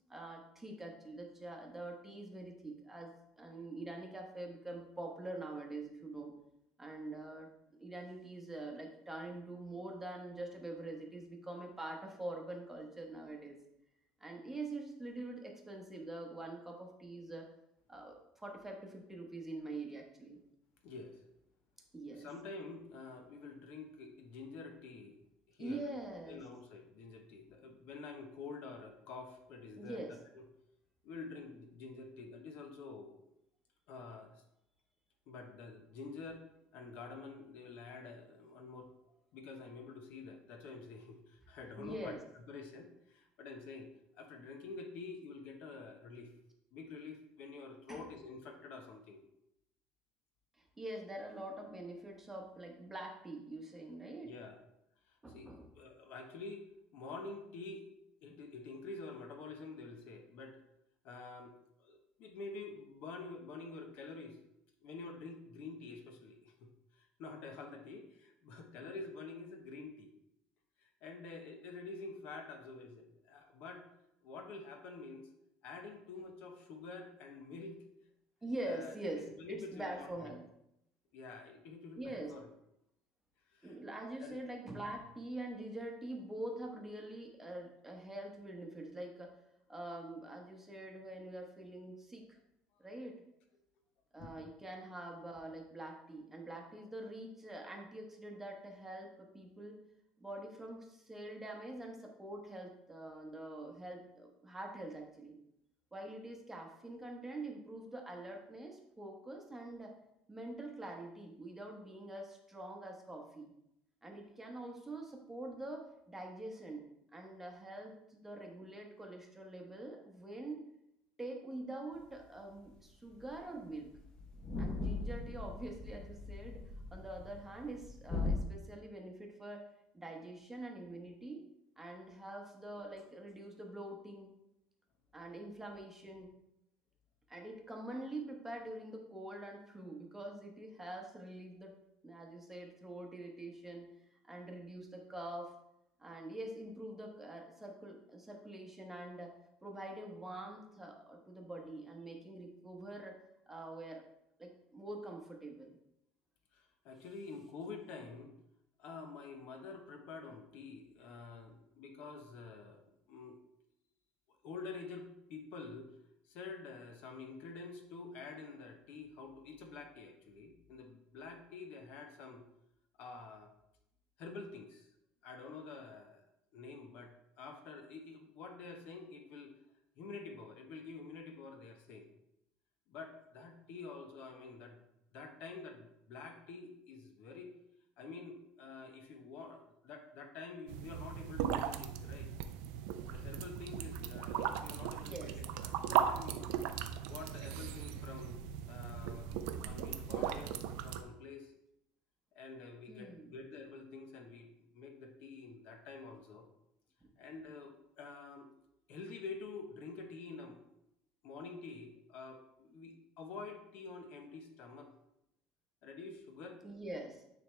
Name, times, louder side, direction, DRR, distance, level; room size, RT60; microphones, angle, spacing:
voice 1, 0.1-6.3 6.8-13.6 14.2-17.5 17.9-20.4 21.9-22.3 25.6-26.4 29.8-30.2 41.8-42.2 47.9-48.1 50.6-54.3 55.2-55.6 78.4-80.4 82.0-82.3 83.6-89.3 89.7-92.2 92.8-93.2 94.1-99.8 100.2-105.4 105.9-110.0 110.3-113.5 114.0-116.8 117.1-120.6 121.2-123.9 124.6-126.6 126.9-129.6 129.9-131.4 131.8-134.3 135.1-136.3 137.3-141.7 142.0-143.9 144.2-145.6 146.0-149.4 149.6-153.2 153.5-154.0 154.4-155.8 195.0-195.4 202.9-203.3 207.0-207.1 216.6-217.2, right 1 dB, 10° right, 1 dB, 0.9 m, -45 dB
voice 2, 20.8-21.2 22.1-25.2 25.5-25.9 26.3-30.0 30.3-30.4 31.0-33.2 33.9-34.3 35.3-36.4 36.7-38.9 39.3-42.2 42.5-43.9 44.2-46.3 46.7-49.2 54.2-54.6 55.1-56.7 56.9-57.8 58.2-60.6 61.0-61.5 61.8-64.4 64.8-70.1 70.8-73.8 74.2-75.2 75.6-77.8 78.7-80.3 81.1-82.5 83.5-83.8 84.2-84.4 94.2-94.3 156.5-158.3 158.8-163.4 164.4-165.9 166.3-172.4 173.0-173.5 174.2-174.9 175.2-176.2 176.5-179.5 180.0-182.1 182.9-184.8 185.1-187.5 188.0-192.3 193.1-196.4 197.0-198.4 198.7-200.6 200.8-201.5 202.3-204.5 204.7-206.5 207.2-208.5 208.9-210.6 211.2-214.9 215.8-216.6, left 4 dB, 60° left, 5 dB, 0.9 m, -48 dB
sound 1, 122.8-122.9 123.1-123.3 123.6-123.7 123.9-128.4, left 3 dB, 25° left, 0.7 m, -39 dB
sound 2, 190.7-201.0, right 9 dB, 85° right, 0.5 m, -38 dB
9.3 x 3.5 x 3.2 m, 0.81 s
cardioid pair, 140°, 3 cm